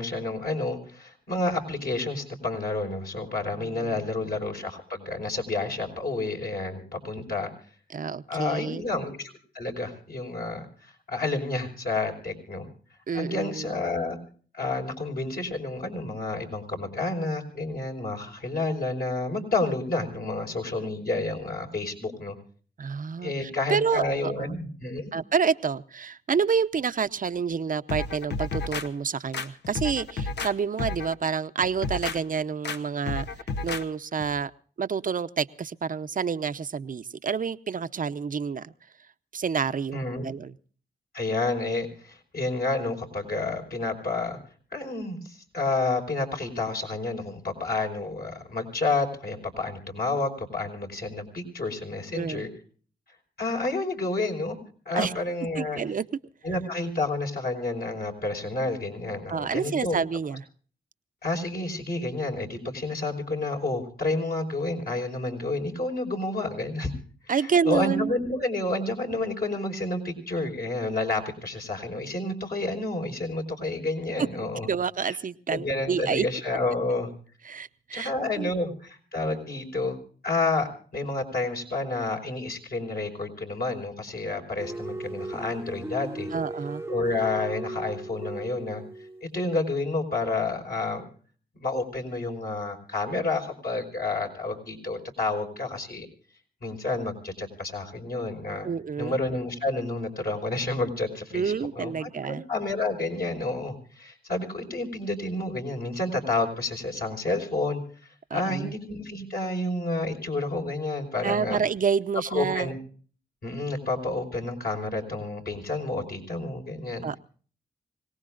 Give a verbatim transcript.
siya nung ano, mga applications na panglaro 'no. So, para may nalalaro-laro siya kapagka nasa biyahe siya pauwi, ayan, papunta. Ah, Ah, yun okey. lang usually talaga yung, ah, ah, alam niya sa tech 'no. Hanggang sa, Mm. ah, nakumbinsi siya nung ano, mga ibang kamag-anak ganyan, mga kakilala na mag-download na nung mga social media, yang, ah, Facebook 'no. Ah, Eh, kahit, pero ah, yung oo. ano mm. Ah, pero ito, ano ba yung pinaka-challenging na parte nung pagtuturo mo sa kanya? Kasi sabi mo nga 'di ba parang ayaw talaga niya nung mga nung sa matuto nung tech kasi parang sanay nga siya sa basic. Ano ba yung pinaka-challenging na senaryo, Mm. gano'n? Ayan, eh, yun nga 'no kapag, ah, pinapa parang, ah, pinapakita ko sa kanya 'no kung papaano, ah, mag-chat o kaya papaano tumawag, papaano mag-send ng picture sa Messenger. Hmm. Ah, ayaw niya gawin 'no. Ah, Ay, parang, ah, gano'n. pinapakita ko na sa kanya ng, ah, personal ganyan, Oh, "Oh, anong ganito sinasabi tapos" niya? "Ah, sige, sige," ganyan. Eh, 'di 'pag sinasabi ko na, "Oh, try mo nga gawin, ayaw naman gawin, ikaw na gumawa," gano'n. Ay, "Oh, andiyan ka gano'n? naman, eh, oh, andiyan ka naman, ikaw na mag-send ng picture." Ganyan, lalapit pa siya sa'kin, "Oh, i-send mo 'to kay ano, i-send mo 'to kay ganyan." Oo, Ginawa kang so assistant, gano'n A I. talaga siya, oo. Tsaka ano, tawag dito, ah, may mga times pa na ini-screen record ko naman 'no kasi, ah, parehas naman kami naka-Android dati Oo. or, ah, naka-iPhone na ngayon na, "Ito yung gagawin mo para, ah, ma-open mo yung, ah, camera kapag, ah, tawag dito, tatawag ka." Kasi minsan magcha-chat pa sa'kin yun na nung Mm. marunong na siya no, nung naturuan ko na siya mag-chat sa Facebook Hmm, 'no, "Paano yung talaga? camera?" Ganyan, oo. Sabi ko, "Ito yung pindutin mo," ganyan. Minsan tatawag pa siya sa isang cellphone, "Ah, Oo. hindi ko makita yung, ah, itsura ko," ganyan. Parang, Ah, ah, para i-guide mo siya. nagpapa-open mm, nagpapa-open ng camera 'tong pinsan mo o tita mo, ganyan. Ah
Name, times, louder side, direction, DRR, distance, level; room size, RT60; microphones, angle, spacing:
voice 1, 0.0-7.5 8.3-12.7 13.1-14.2 14.5-22.4 23.2-25.1 39.9-40.2 41.1-44.4 44.7-52.5 53.4-54.6 54.9-55.8 56.4-60.0 61.2-66.9 67.3-74.7 75.0-75.2 75.5-77.1 77.9-80.0 80.2-86.3 86.9-88.8 89.2-91.1 91.6-96.1 96.6-98.7 99.0-111.6 112.3-112.8 113.4-117.1, left 2 dB, 60° left, 1 dB, 5.3 m, -30 dB
voice 2, 3.5-4.1 7.9-8.8 13.1-13.8 22.8-24.6 25.1-33.3 33.6-34.5 34.8-38.7 39.3-40.5 52.1-52.4 55.0-55.1 55.6-56.0 59.3-60.4 67.3-68.1 74.2-74.3 74.6-76.3 77.4-78.5 86.3-86.8 98.6-99.2 101.3-102.4 108.3-108.7 111.2-112.7 117.0-117.2, right 6 dB, 50° right, 12 dB, 0.8 m, -28 dB
sound 1, 27.9-28.9 29.3-30.5 30.8-31.1 31.6-32.2 32.6-32.8 33.1-33.8 34.2-34.3, left 3 dB, 75° left, 1.0 m, -31 dB
sound 2, 84.6-89.2, right 2 dB, 15° right, 0.9 m, -37 dB
25.5 x 18.5 x 2.5 m, 0.43 s
supercardioid pair, 45°, 18 cm